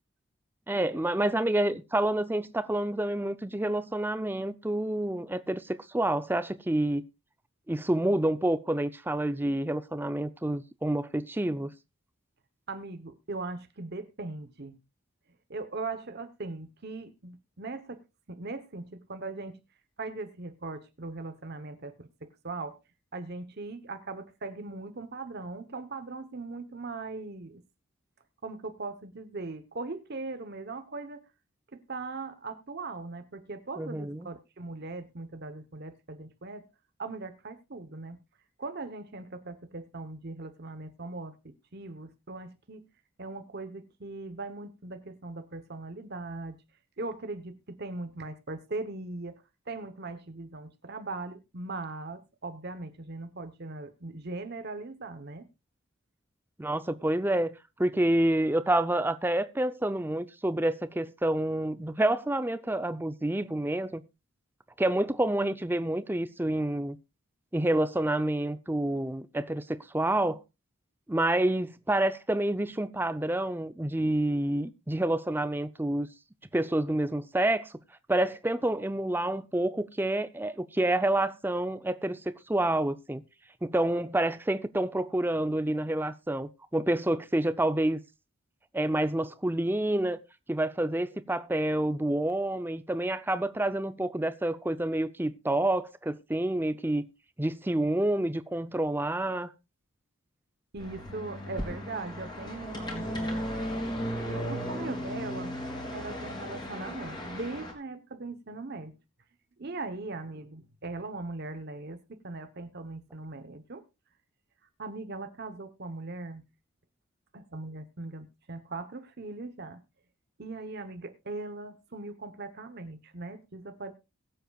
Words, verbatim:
É, ma mas amiga, falando assim, a gente tá falando também muito de relacionamento heterossexual. Você acha que isso muda um pouco quando a gente fala de relacionamentos homoafetivos? Amigo, eu acho que depende. Eu, eu acho assim que nessa, nesse sentido, quando a gente faz esse recorte para o relacionamento heterossexual, a gente acaba que segue muito um padrão, que é um padrão assim muito mais, como que eu posso dizer, corriqueiro mesmo, é uma coisa que está atual, né? Porque todas as Uhum. histórias de mulheres, muitas das mulheres que a gente conhece, a mulher que faz tudo, né? Quando a gente entra para essa questão de relacionamentos homoafetivos, eu acho que é uma coisa que vai muito da questão da personalidade. Eu acredito que tem muito mais parceria, tem muito mais divisão de trabalho, mas, obviamente, a gente não pode generalizar, né? Nossa, pois é, porque eu estava até pensando muito sobre essa questão do relacionamento abusivo mesmo, que é muito comum a gente ver muito isso em, em relacionamento heterossexual, mas parece que também existe um padrão de, de relacionamentos de pessoas do mesmo sexo, parece que tentam emular um pouco o que é, é- o que é a relação heterossexual, assim. Então, parece que sempre estão procurando ali na relação uma pessoa que seja talvez é, mais masculina, que vai fazer esse papel do homem, e também acaba trazendo um pouco dessa coisa meio que tóxica, assim, meio que de ciúme, de controlar. E isso é verdade. Eu tenho o sonho dela era ter um relacionamento desde a época do ensino médio. E aí, amigo, ela é uma mulher lésbica, né? Até então no ensino médio. Amiga, ela casou com uma mulher, essa mulher, se não me engano, tinha quatro filhos já. E aí, amiga, ela sumiu completamente, né? Desapareceu.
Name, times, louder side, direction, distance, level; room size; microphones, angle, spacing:
voice 1, 0.7-7.0 7.7-11.7 33.8-34.3 56.6-57.5 57.8-64.0 64.8-67.0 67.5-70.4 71.1-76.1 76.5-77.7 78.1-83.2 83.6-88.0 88.7-90.2 90.5-97.1 97.4-99.5, right 1 dB, 10° right, 0.5 m, -28 dB
voice 2, 12.7-14.8 15.5-19.6 20.0-22.8 23.1-27.6 28.4-31.2 31.7-36.7 37.0-38.2 38.6-42.8 43.2-46.6 47.0-55.5 100.7-103.5 104.3-105.6 105.9-108.9 109.6-113.8 114.8-116.4 117.3-119.8 120.4-123.9, right 3 dB, 50° right, 0.9 m, -39 dB
sound 1, 100.8-107.7, equal, 20° left, 3.0 m, -35 dB
22.0 x 7.8 x 2.3 m
head